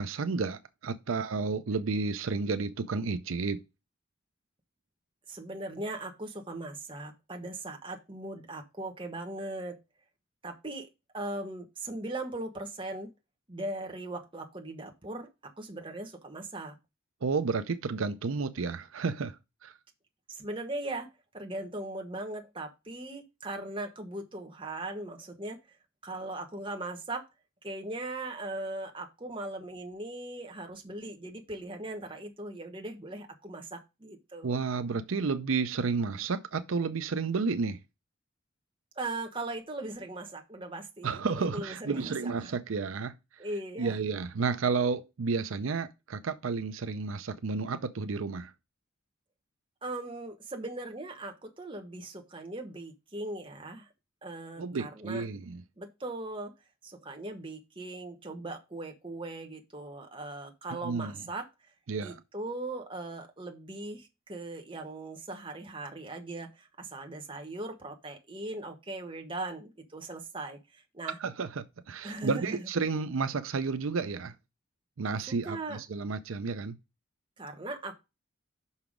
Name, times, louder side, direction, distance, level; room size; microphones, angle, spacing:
voice 1, 0.0-3.6 17.2-19.4 19.6-19.7 34.4-37.8 41.0-43.1 43.8-48.5 54.6-55.6 60.8-61.1 61.9-62.2 71.2-74.3 75.0-76.8, right 4 dB, 85° right, 0.6 m, -31 dB
voice 2, 5.3-9.8 10.4-10.9 11.1-13.1 13.5-16.8 20.3-21.1 21.3-25.6 26.0-27.3 27.6-34.6 39.0-42.5 43.4-44.0 49.8-53.9 54.2-55.3 55.8-56.5 56.8-61.5 62.0-71.2 72.0-72.6 75.3-75.8 77.4-77.9, right 2 dB, 25° right, 1.3 m, -39 dB
5.9 x 5.6 x 4.9 m
head